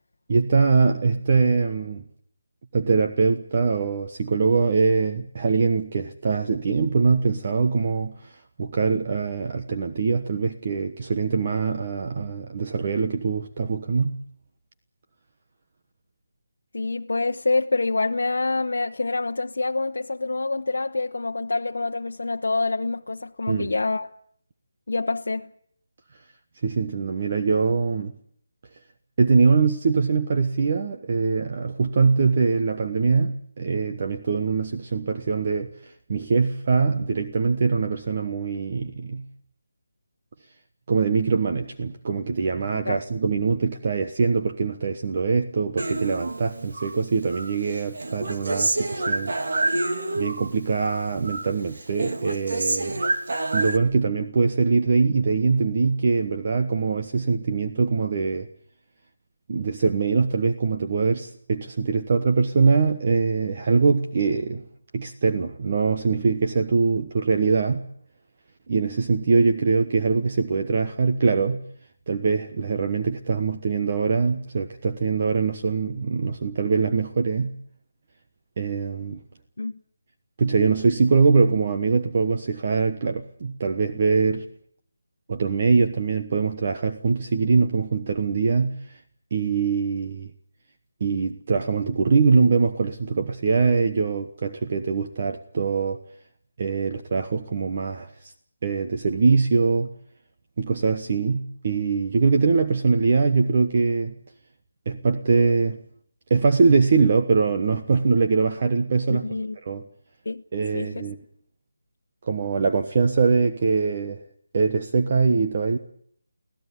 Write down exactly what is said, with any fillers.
Y esta, este, mm, esta terapeuta o psicólogo es, es alguien que está hace tiempo, ¿no? ¿Has pensado cómo buscar eh, alternativas tal vez que, que se orienten más a, a desarrollar lo que tú estás buscando? Sí, puede ser, pero igual me da, me da- genera mucha ansiedad como empezar de nuevo con terapia y como contarle como a otra persona todas las mismas cosas como que Mm, ya, ya pasé. sí, sí, entiendo. Mira, yo he tenido unas situaciones parecidas. Eh, justo antes de la pandemia, eh, también estuve en una situación parecida donde mi jefa directamente era una persona muy como de micromanagement, como que te llamaba cada cinco minutos, ¿qué estabas haciendo? ¿Por qué no estás haciendo esto? ¿Por qué te levantaste? No sé qué cosa. Yo también llegué a estar en What they una say situación about bien you, complicada mentalmente. and what they say Eh, lo bueno es que about también pude salir de ahí y de ahí entendí que en verdad como ese sentimiento como de, de ser menos, tal vez como te puede haber hecho sentir esta otra persona, eh, es algo que, externo, no significa que sea tu, tu realidad. Y en ese sentido yo creo que es algo que se puede trabajar, claro. Tal vez las herramientas que estábamos teniendo ahora, o sea, que estás teniendo ahora no son, no son tal vez las mejores. Eh, Mm. pucha, yo no soy psicólogo, pero como amigo te puedo aconsejar, claro, tal vez ver otros medios, también podemos trabajar juntos si querés, nos podemos juntar un día y, y trabajamos en tu currículum, vemos cuáles son tus capacidades. Yo cacho que te gusta harto eh, los trabajos como más eh, de servicio y cosas así. Y yo creo que tener la personalidad, yo creo que es parte, es fácil decirlo, pero no, es por- no le quiero bajar el peso a las cosas, Ujú. pero Sí, sí, es. eh, como la confianza de que eres seca y te va a ir.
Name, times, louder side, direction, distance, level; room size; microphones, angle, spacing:
voice 1, 0.3-2.0 2.7-14.2 23.5-23.7 26.6-28.1 29.2-39.2 40.9-49.3 50.1-53.0 53.5-58.5 59.5-64.6 64.9-67.9 68.7-71.6 72.1-77.5 78.6-79.2 80.4-84.4 85.3-89.0 89.3-90.3 91.0-96.0 96.6-98.3 98.6-99.9 100.6-104.1 104.8-105.8 106.3-109.3 109.6-109.9 110.5-111.2 112.2-114.2 114.5-115.8, right 4 dB, 30° right, 1.2 m, -23 dB
voice 2, 16.7-24.1 24.9-25.5 42.9-43.0 79.6-79.7 109.1-109.6 110.2-110.4 110.7-111.1, left 3 dB, 70° left, 1.0 m, -26 dB
Human voice, 45.8-46.9 47.3-50.5 50.8-51.5 51.8-53.8, right 2 dB, 55° right, 3.0 m, -27 dB
25.5 x 17.0 x 9.7 m
figure-of-eight pair, 175°, 0 cm